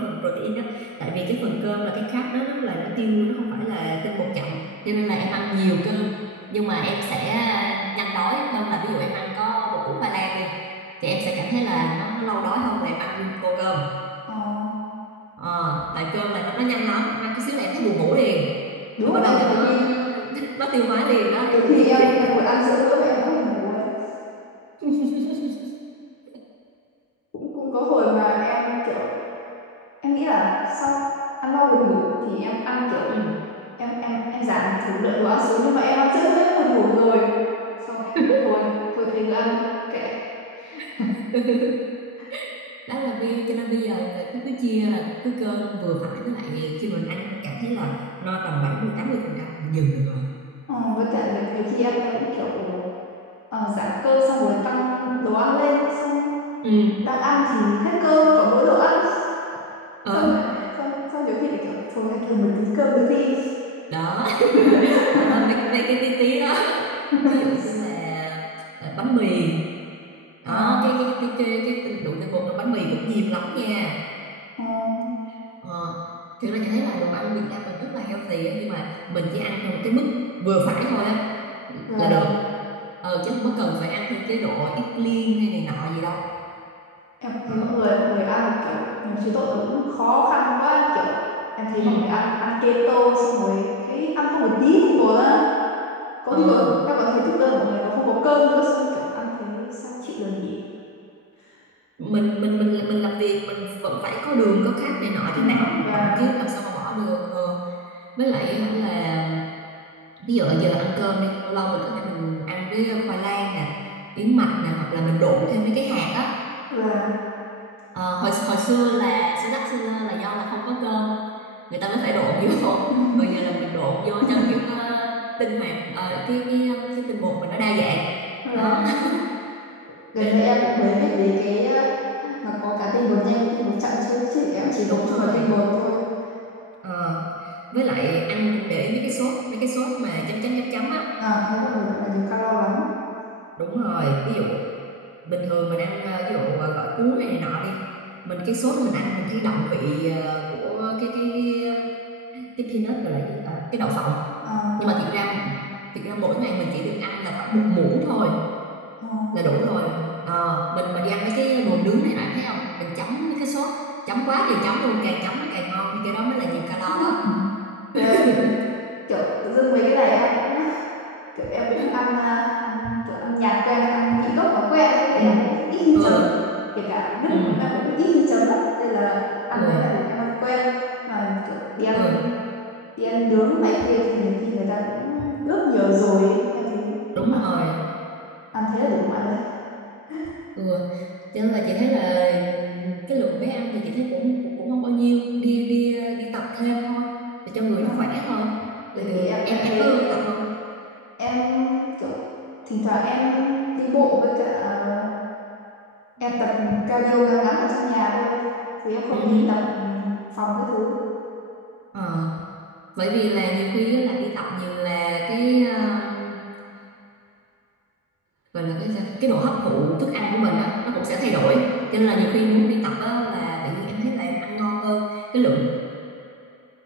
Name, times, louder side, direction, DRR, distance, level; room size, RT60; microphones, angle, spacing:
voice 1, 0.0-6.1 6.5-10.5 11.0-13.9 15.4-18.5 19.1-22.3 24.8-25.7 33.1-33.3 38.1-38.4 40.8-40.9 41.3-41.8 42.3-42.5 42.9-50.3 56.6-57.0 60.0-60.3 63.9-66.9 67.3-68.4 68.8-69.6 70.4-74.0 75.3-75.4 75.6-76.0 76.4-80.1 80.4-81.3 81.7-82.3 83.0-86.2 87.5-87.7 91.8-92.2 96.3-96.7 102.0-107.6 107.9-109.5 110.2-113.7 114.2-116.3 117.9-121.1 121.7-122.8 123.2-125.1 125.4-128.1 128.5-129.3 130.2-130.4 134.9-135.5 136.8-141.1 143.6-144.6 145.2-147.8 148.2-151.9 152.3-154.2 154.8-155.6 155.9-158.4 159.3-163.8 164.1-167.2 167.9-168.6 171.7-172.0 175.2-175.4 175.9-176.3 177.3-177.6 179.5-179.9 181.9-182.2 187.1-187.9 190.6-197.1 197.5-198.5 198.9-200.5 209.1-209.5 211.9-212.3 213.0-216.4 218.5-225.6, right 3 dB, 60° right, -1 dB, 0.9 m, -23 dB
voice 2, 14.3-14.8 19.0-19.8 21.5-23.9 27.3-29.1 30.0-30.5 30.8-31.0 31.4-33.1 33.8-37.3 37.8-38.2 38.4-38.7 39.0-40.2 40.6-41.1 42.2-42.3 50.7-52.8 53.5-56.3 57.0-59.1 60.1-60.4 60.8-63.4 64.5-65.5 67.1-67.5 70.5-70.8 74.6-75.1 81.9-82.3 87.2-91.1 91.6-95.4 96.2-100.6 105.4-106.2 116.7-117.1 122.9-123.5 124.2-124.5 128.4-128.9 129.9-131.9 132.2-136.0 141.2-142.9 154.4-155.0 159.0-159.5 166.9-167.4 167.9-168.2 169.1-170.8 171.4-176.2 176.8-179.2 179.5-180.7 181.1-182.3 183.0-187.0 188.5-189.4 190.1-190.3 197.8-198.0 199.0-200.0 201.2-202.2 202.7-205.1 206.2-208.4 208.8-211.0 220.2-220.7, left 1 dB, 65° left, -5 dB, 1.3 m, -21 dB
11.0 x 7.3 x 3.9 m, 2.6 s
wide cardioid pair, 110°, 31 cm